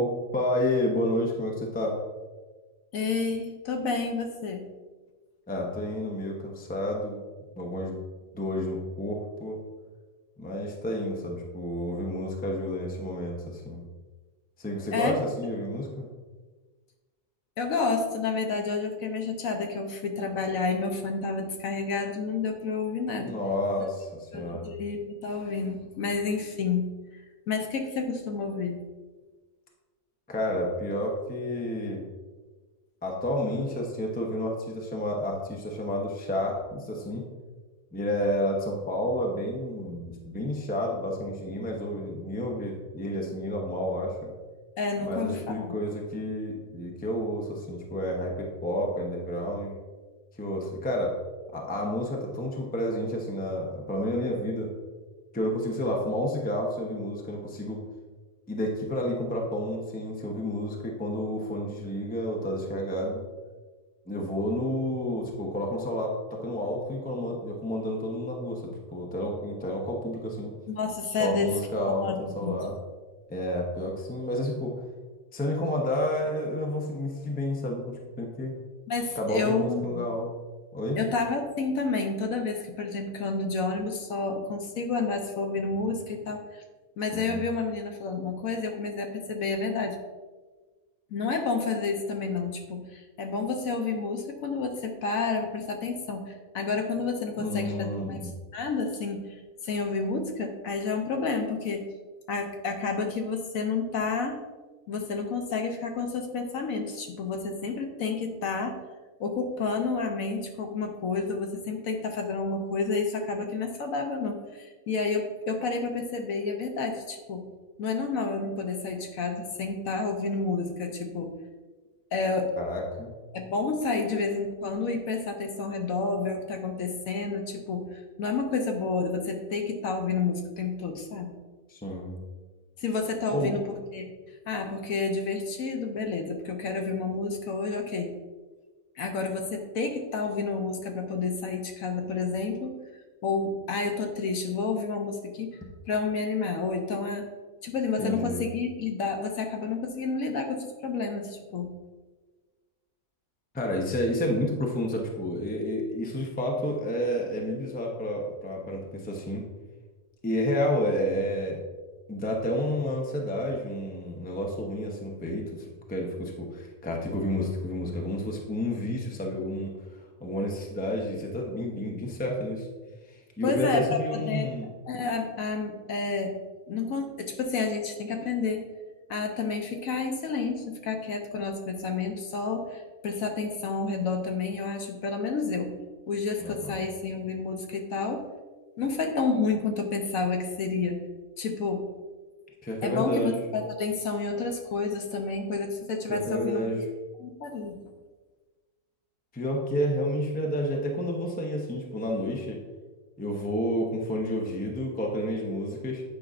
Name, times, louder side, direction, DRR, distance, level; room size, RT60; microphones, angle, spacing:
voice 1, 0.0-2.0 5.5-7.2 7.6-8.0 8.3-9.6 10.4-13.8 14.6-16.1 23.2-24.7 30.3-32.0 33.0-37.2 37.9-44.3 45.0-49.8 50.4-51.2 51.5-54.7 55.3-57.8 58.5-63.2 64.1-70.5 71.2-72.8 73.3-74.7 75.3-78.5 79.1-80.3 80.7-81.0 87.1-87.4 97.4-98.3 122.6-123.1 131.7-132.2 133.3-133.6 148.0-148.4 153.5-159.5 160.2-161.6 162.1-169.7 170.2-172.7 173.4-174.7 186.4-186.8 192.6-193.4 196.1-196.8 199.3-202.6 203.2-206.0, left 1 dB, 10° left, 0 dB, 0.5 m, -30 dB
voice 2, 2.9-4.7 14.9-15.2 17.6-23.4 24.3-26.9 27.5-28.8 44.8-45.8 70.7-71.6 72.0-72.7 78.9-80.1 81.0-86.6 87.0-90.0 91.1-98.2 98.5-99.4 99.6-101.9 102.3-104.4 104.9-108.8 109.2-117.5 117.8-121.3 122.1-122.6 123.3-131.3 132.8-134.1 134.5-138.1 139.0-142.8 143.2-145.6 145.9-147.3 147.6-151.7 173.4-174.5 174.9-176.4 176.7-178.7 179.1-185.7 186.1-188.2 188.8-191.0 191.4-191.9 192.8-196.7 197.2-197.8, left 4 dB, 70° left, 4 dB, 1.1 m, -30 dB
8.7 x 5.3 x 2.5 m, 1.3 s
omnidirectional pair, 1.6 m